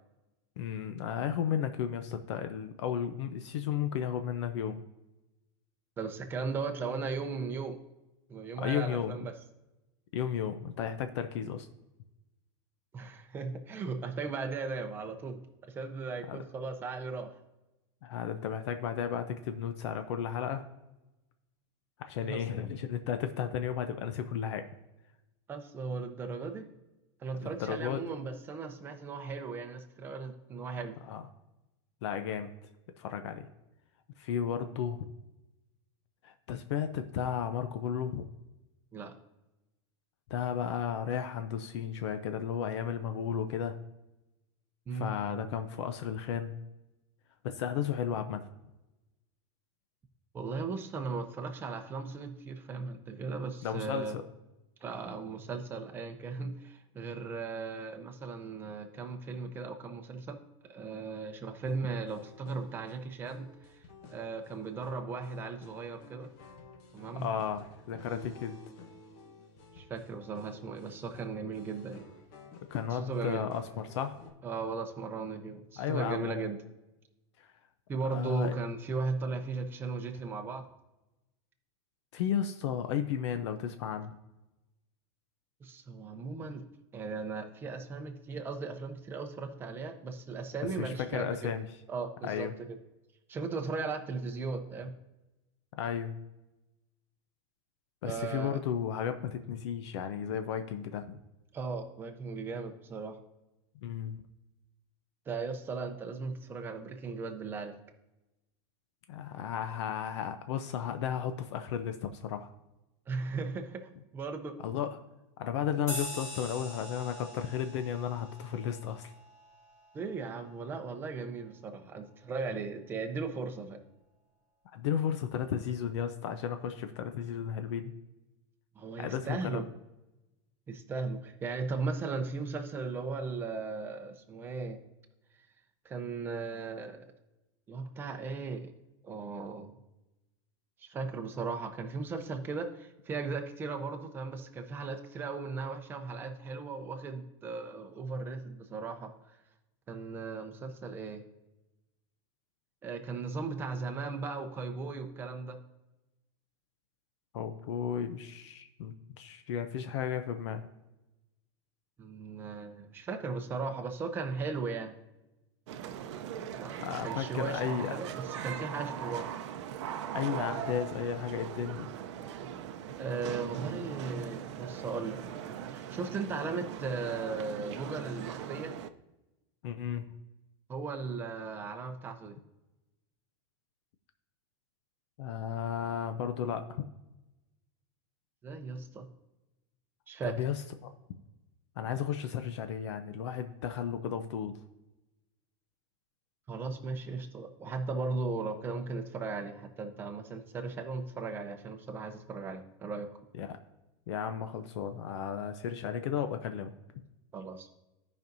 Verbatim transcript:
مم، هياخد منك يوم يا اسطى بتاع ال- او ال- السيزون ممكن ياخد منك يوم. ده بس الكلام دوت لو انا يوم يوم يوم آه، قاعد يوم على افلام يوم بس. يوم يوم انت هيحتاج تركيز اصلا. محتاج بعدها انام على طول عشان هيكون هذا خلاص عقلي راح. هذا انت محتاج بعدها بقى تكتب نوتس على كل حلقة. عشان ايه؟ اصلا عشان انت هتفتح تاني يوم هتبقى ناسي كل حاجة. اصلا هو للدرجه دي؟ انا ما اتفرجتش عليه للدرجات. عموما، بس انا سمعت ان هو حلو، يعني ناس كتير قالت ان هو حلو. اه، لا جامد، اتفرج عليه. في برضه تسبيحت بتاع ماركو بولو. لا. ده بقى رايح عند الصين شوية كده، اللي هو أيام المغول وكده. امم. فده كان في قصر الخان، بس أحداثه حلوة عامة. والله بص انا ما بتفرجش على افلام صيني كتير، فاهم انت كده، ده بس مسلسل. آه، بتاع مسلسل ايا كان. غير آه، مثلا آه، كام فيلم كده او كام مسلسل، آه، شبه فيلم لو تفتكر بتاع جاكي شان. آه، كان بيدرب واحد عيل صغير كده. تمام. اه، ذا كاراتيه كيد. مش فاكر بصراحة اسمه ايه، بس هو كان جميل جدا يعني. كان قصته واد جميلة. أسمر صح؟ اه ولا اسمراني كده، قصته أيوة يا كانت جميلة عم. جدا. في برضه آه. كان في واحد طالع فيه جاكي شان وجيتلي مع بعض. في يا اسطى أي بي مان لو تسمع عنه. بص هو عموما يعني انا في اسامي كتير، قصدي افلام كتير قوي اتفرجت عليها، بس الاسامي بس مش ماليش فيها فاكر قد كده. أسامي. اه بالظبط أيوة. كده. عشان كنت بتفرج على التلفزيون فاهم. أيوة. بس في ف برضه حاجات ما تتنسيش يعني زي فايكنج ده. اه فايكنج جامد بصراحة. مم. انت يا اسطى لا، انت لازم تتفرج على بريكنج باد بالله عليك. ه- ه- ه- بص ه- ده هحطه في آخر الليستة بصراحة. برضه. الله. أنا بعد اللي أنا شفته أصلا من أول حلقتين أنا كتر خير الدنيا إن أنا حطيته في الليستة أصلا. ليه يا عم؟ لا والله جميل بصراحة، انت تتفرج عليه تديله فرصة فاهم. اديله فرصة تلاتة سيزون يا اسطى عشان أخش في تلاتة سيزون حلوين. هو أحداثه يستاهلوا. كلام. يستاهلوا يعني. طب مثلا في مسلسل اللي هو ال- اسمه ايه، كان آه، اللي هو بتاع ايه، اه مش فاكر بصراحة. كان في مسلسل كده فيه أجزاء كتيرة برضه تمام، بس كان في حلقات كتيرة أوي منها وحشة وحلقات حلوة، واخد أوفر ريتد بصراحة. كان آه، مسلسل ايه، آه، كان النظام بتاع زمان بقى وكايبوي والكلام ده. أو بوي مش مش يعني مفيش حاجة في دماغي. كان، آه، مش فاكر بصراحة، بس هو كان حلو يعني. ما كانش فاكر وحش، أي بس كان فيه حشو برضه. أي أحداث أي حاجة قدامي. أه والله بص أقول لك، شفت أنت علامة آه، جوجل المخفية؟ أمم. هو العلامة بتاعته دي. آه برضو لأ. لا يا اسطى، مش طب يا فاكر. اسطى، أنا عايز أخش أسرش عليه يعني الواحد دخل له كده فضول. خلاص ماشي قشطة بقى. وحتى برضه لو كده ممكن نتفرج عليه، حتى انت مثلا تسرش عليه ونتفرج عليه، عشان بصراحة عايز اتفرج عليه، ايه رأيك؟ يا يا عم خلصان، أسيرش عليه كده وأبقى أكلمك. خلاص.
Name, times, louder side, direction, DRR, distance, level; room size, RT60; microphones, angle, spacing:
voice 1, 0.6-4.8 8.6-9.1 10.1-11.7 16.3-16.4 18.0-20.6 22.0-24.6 27.4-28.0 31.1-31.2 32.0-32.5 33.0-33.5 34.2-35.1 36.2-38.3 40.3-43.7 44.9-46.5 47.4-48.4 53.6-54.2 67.1-68.6 72.7-73.6 73.9-74.2 75.8-76.5 77.4-77.5 78.1-78.5 82.1-84.2 90.6-91.7 92.2-92.5 95.8-96.1 98.0-101.2 103.8-104.2 109.1-112.5 114.6-115.0 115.4-119.1 124.7-127.9 129.0-129.6 157.3-160.7 166.8-167.9 170.1-171.9 179.6-180.0 185.2-186.8 190.2-190.6 191.8-194.5 203.4-203.6 204.1-206.7, left 8 dB, 75° left, 8 dB, 0.6 m, -34 dB
voice 2, 6.0-7.8 8.3-9.3 12.9-17.3 22.2-22.4 25.5-26.7 27.2-31.0 38.9-39.1 44.9-45.1 50.3-54.2 54.8-60.4 60.6-63.8 64.1-66.3 66.9-67.3 69.7-72.1 72.9-73.5 74.4-76.6 77.9-80.6 85.6-86.6 86.9-91.5 91.9-92.8 93.3-94.9 98.0-98.6 101.5-103.2 105.3-107.7 113.1-114.6 119.9-123.8 128.8-129.7 130.7-134.8 135.8-137.0 137.7-138.7 139.0-139.7 140.8-149.4 149.9-151.2 152.8-155.6 162.0-165.0 166.5-167.6 167.9-169.3 173.0-175.2 175.7-178.7 180.7-182.4 188.4-189.1 190.1-190.4 196.5-203.1 207.3-207.8, right 4 dB, 15° right, 5 dB, 0.6 m, -37 dB
sound 1, 61.7-74.3, left 2 dB, 45° left, 1.1 m, -53 dB
sound 2, 115.9-120.8, equal, 20° left, 1.7 m, -44 dB
sound 3, 165.7-178.9, right 9 dB, 80° right, 0.6 m, -40 dB
15.5 x 5.2 x 2.6 m, 0.99 s
supercardioid pair, 170°, 15 cm